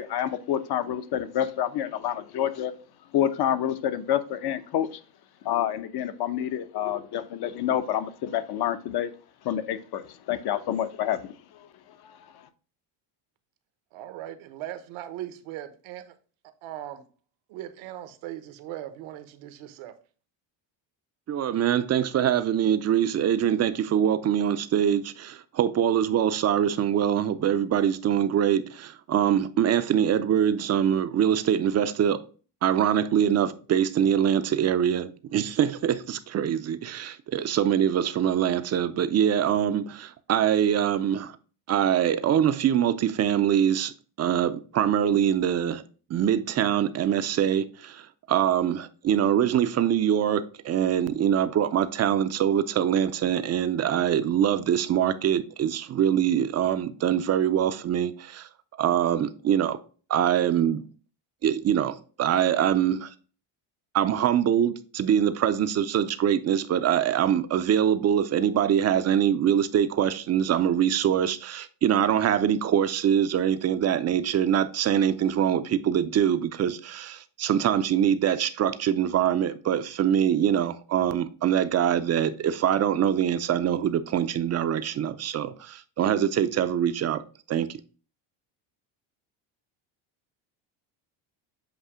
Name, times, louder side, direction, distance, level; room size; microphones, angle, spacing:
voice 1, 0.0-2.7 3.1-5.0 5.4-9.1 9.4-11.7, left 10 dB, 55° left, 0.8 m, -28 dB
voice 2, 13.9-16.2 16.6-17.0 17.5-20.0, right 13 dB, 75° right, 1.0 m, -39 dB
voice 3, 21.3-32.2 32.6-41.4 41.7-43.9 44.2-45.8 46.1-58.5 58.8-59.8 60.1-60.8 61.4-63.1 63.9-87.2 87.5-87.8, right 9 dB, 35° right, 0.5 m, -24 dB
8.0 x 2.7 x 4.9 m
cardioid pair, 115°, 48 cm